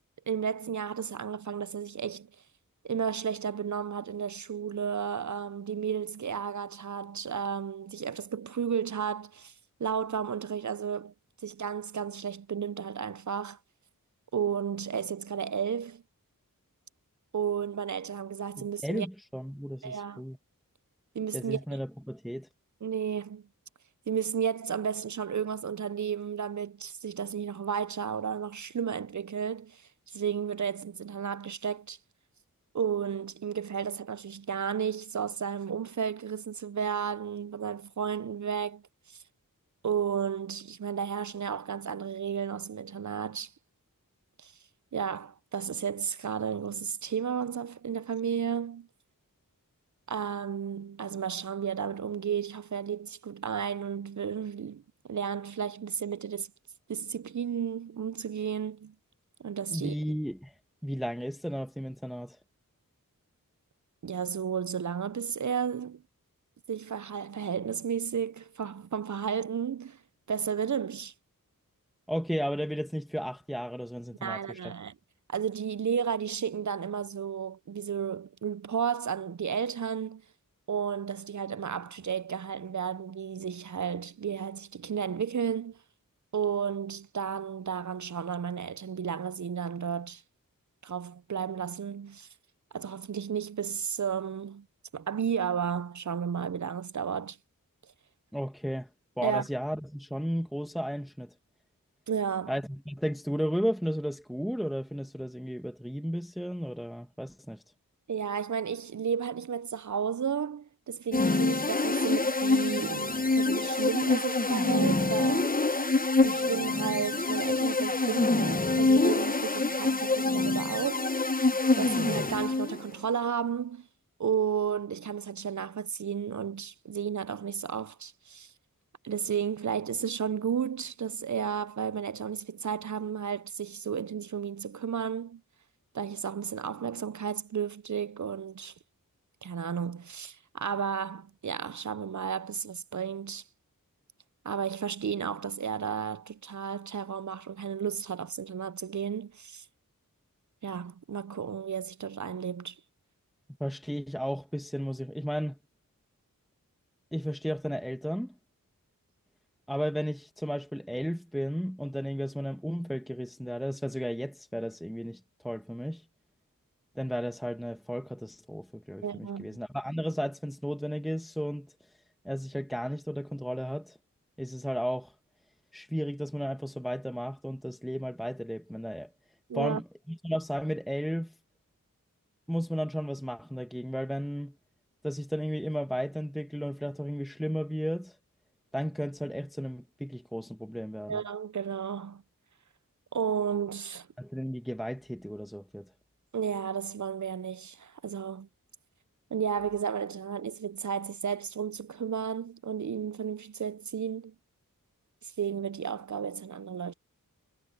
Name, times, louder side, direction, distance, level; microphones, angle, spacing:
voice 1, 0.3-2.3 2.8-9.5 9.8-11.1 11.4-13.6 14.3-16.0 17.3-19.1 19.8-20.2 21.1-21.6 22.8-23.4 24.1-29.8 30.1-32.0 32.7-38.8 39.1-39.2 39.8-43.5 44.4-44.5 44.9-48.9 50.1-56.5 56.9-58.9 59.4-60.0 64.0-66.0 66.7-70.0 70.3-71.1 74.2-74.9 75.3-80.2 80.7-85.8 86.3-90.2 90.8-92.3 92.7-94.7 94.9-97.4 99.2-99.4 102.1-102.5 108.1-115.6 116.2-121.1 121.8-123.9 124.2-128.5 129.0-135.4 135.9-138.7 139.4-143.4 144.4-149.7 150.6-152.8 169.0-169.6 179.5-179.8 191.1-192.2 193.1-194.1 196.3-198.5 199.3-204.3 205.2-206.9, right 7 dB, 55° right, 0.5 m, -33 dB
voice 2, 18.6-20.4 21.3-22.5 59.7-60.5 60.8-62.4 72.1-74.7 98.3-98.9 99.2-101.3 102.5-107.6 153.6-155.6 157.1-158.3 159.7-166.0 166.9-171.7 172.2-174.0 174.4-175.1 175.7-179.1 179.5-181.3 182.5-184.5 185.0-188.2 188.7-191.2 194.2-195.9, equal, ahead, 1.4 m, -34 dB
sound 1, 111.1-122.9, left 3 dB, 25° left, 0.8 m, -26 dB
wide cardioid pair, 50°, 35 cm